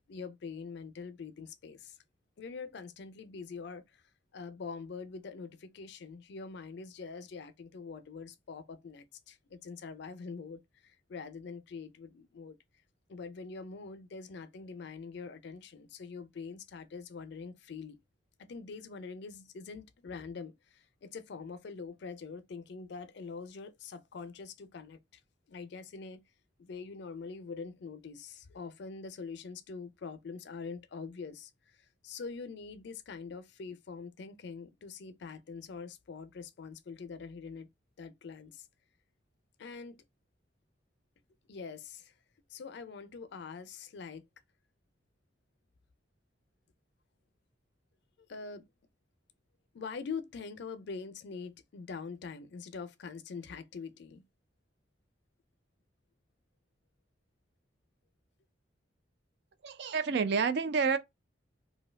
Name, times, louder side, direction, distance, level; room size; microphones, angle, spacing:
voice 1, 0.1-2.0 2.4-4.0 4.3-12.6 13.1-18.0 18.4-25.2 25.5-26.2 26.6-37.7 38.0-38.7 39.6-40.0 41.5-42.1 42.5-44.2 48.2-48.7 49.7-54.2, left 5 dB, 65° left, 0.4 m, -44 dB
voice 2, 59.6-61.0, right 5 dB, 65° right, 0.4 m, -29 dB
2.6 x 2.3 x 3.2 m
head